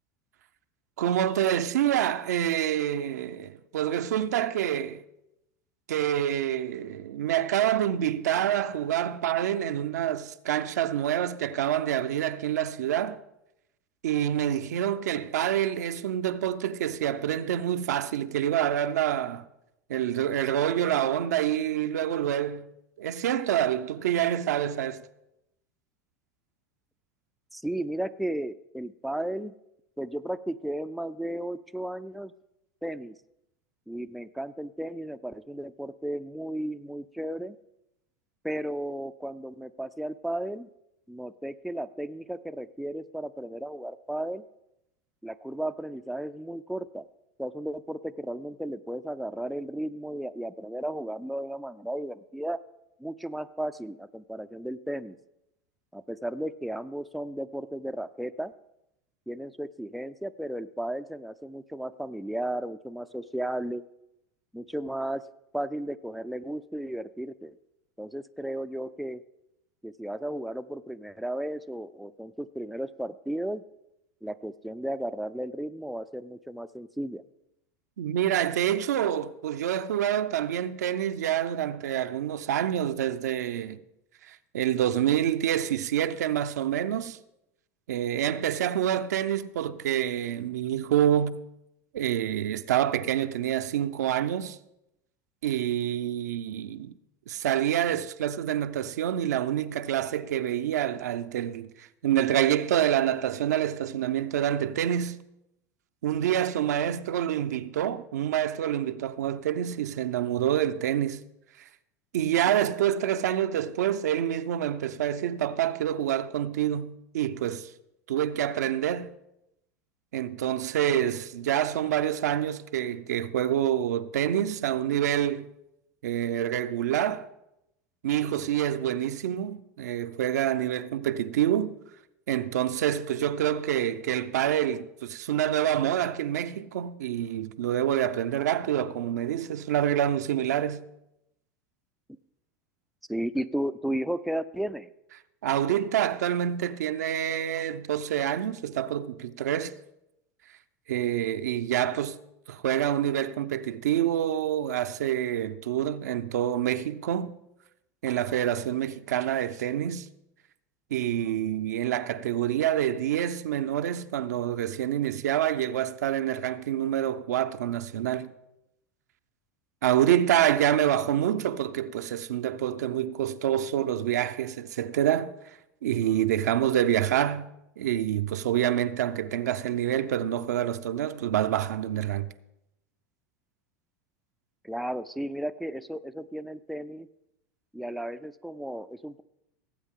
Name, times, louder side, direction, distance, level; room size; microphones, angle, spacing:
voice 1, 1.0-5.0 5.9-13.2 14.0-19.4 19.9-22.7 23.0-25.1 78.0-83.8 84.3-87.2 87.9-91.4 91.9-94.6 95.4-96.9 97.3-105.2 106.0-111.2 112.1-117.7 118.1-119.1 120.1-125.5 126.0-127.3 128.0-131.8 132.3-140.8 145.4-149.7 150.9-152.2 152.5-157.3 158.0-160.1 160.9-168.3 169.8-175.3 175.8-177.5 177.8-182.3, right 11 dB, 85° right, 0.5 m, -27 dB
voice 2, 27.5-29.5 30.0-32.3 32.8-33.1 33.9-37.6 38.4-40.7 41.1-44.4 45.2-47.1 47.4-52.6 53.0-55.2 55.9-58.5 59.3-63.8 64.5-65.2 65.5-67.6 68.0-69.2 69.8-73.6 74.2-77.2 143.1-144.9 184.6-187.1 187.7-189.2, right 1 dB, ahead, 0.4 m, -34 dB
18.0 x 8.1 x 3.7 m
hypercardioid pair, 100°, 9 cm